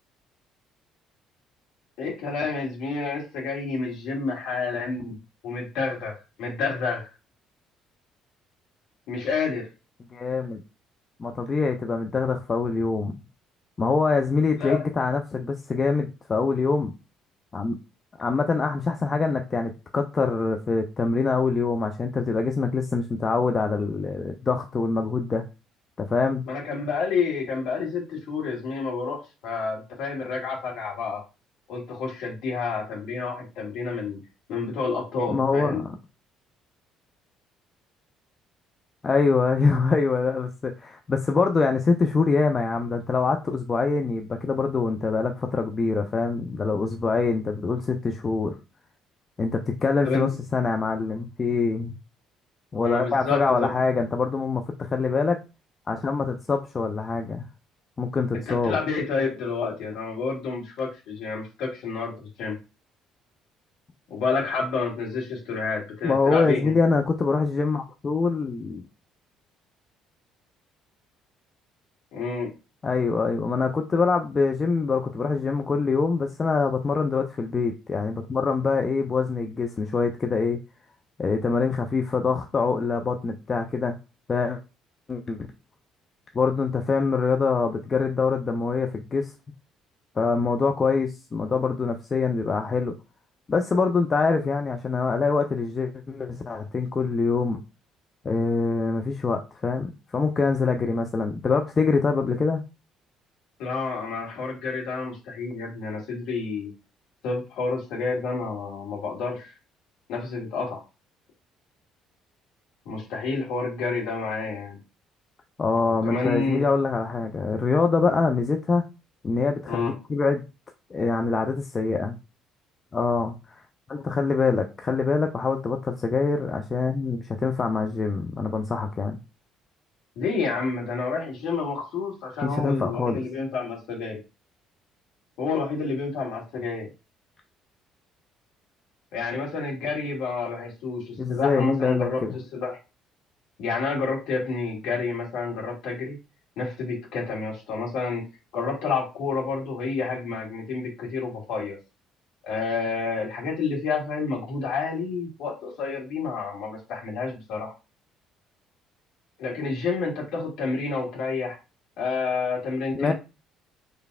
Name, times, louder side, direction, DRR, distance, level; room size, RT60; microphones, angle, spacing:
voice 1, 2.0-5.2 5.4-7.1 9.1-9.7 14.6-14.9 26.5-31.2 31.7-34.2 34.5-35.8 50.0-50.3 52.8-53.7 58.5-62.6 64.1-66.8 72.1-72.5 103.6-106.7 107.2-109.5 110.1-110.8 112.9-114.8 116.0-116.7 119.7-120.0 130.2-134.2 135.4-136.9 139.1-142.8 143.6-146.2 146.6-151.8 152.4-157.7 159.4-161.6 162.0-163.1, left 4 dB, 60° left, -3 dB, 2.0 m, -29 dB
voice 2, 10.1-10.6 11.2-13.1 13.8-16.9 17.5-17.8 18.2-25.4 26.0-26.4 35.3-35.9 39.0-48.6 49.4-51.9 52.7-55.4 55.9-57.5 58.0-58.8 66.0-68.8 72.8-80.6 81.2-84.0 84.3-84.6 85.1-85.5 86.3-89.3 90.2-92.9 93.5-97.6 98.2-102.6 115.6-118.8 119.2-120.4 120.9-122.2 122.9-123.6 123.9-129.2 132.4-133.2 141.2-142.3 162.9-163.1, left 4 dB, 30° left, 4 dB, 0.6 m, -24 dB
6.7 x 3.3 x 2.4 m, 0.29 s
figure-of-eight pair, 50°, 0 cm